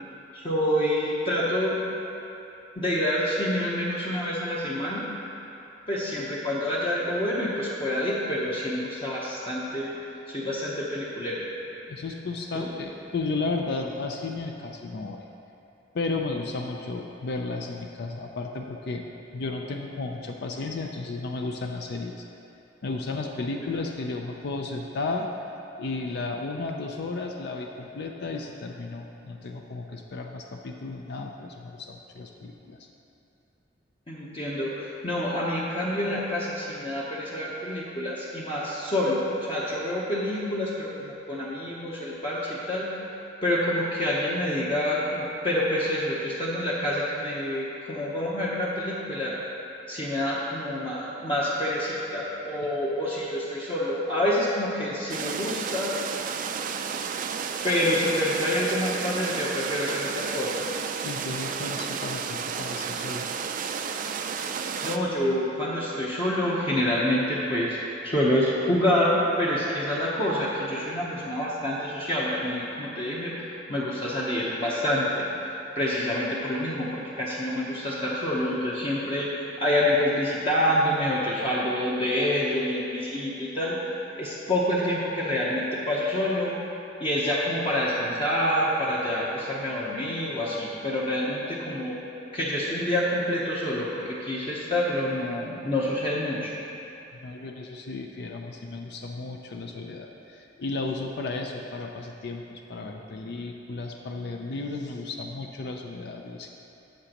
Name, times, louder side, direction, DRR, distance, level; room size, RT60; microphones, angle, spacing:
voice 1, 0.3-1.8 2.8-5.0 5.9-9.9 10.3-11.4 12.5-12.7 34.1-42.9 43.4-49.3 49.9-55.9 57.6-60.7 64.8-67.8 68.0-73.3 73.7-83.8 84.2-86.5 87.0-92.0 92.3-96.5, left 1 dB, 30° left, -6 dB, 0.8 m, -27 dB
voice 2, 11.9-15.2 15.9-19.0 19.3-22.2 22.8-25.3 25.8-32.9 52.6-52.7 61.0-63.3 97.2-106.5, left 3 dB, 60° left, 2 dB, 0.5 m, -33 dB
sound 1, 55.1-65.0, right 6 dB, 45° right, 0.4 m, -32 dB
13.0 x 7.0 x 2.9 m, 2.8 s
head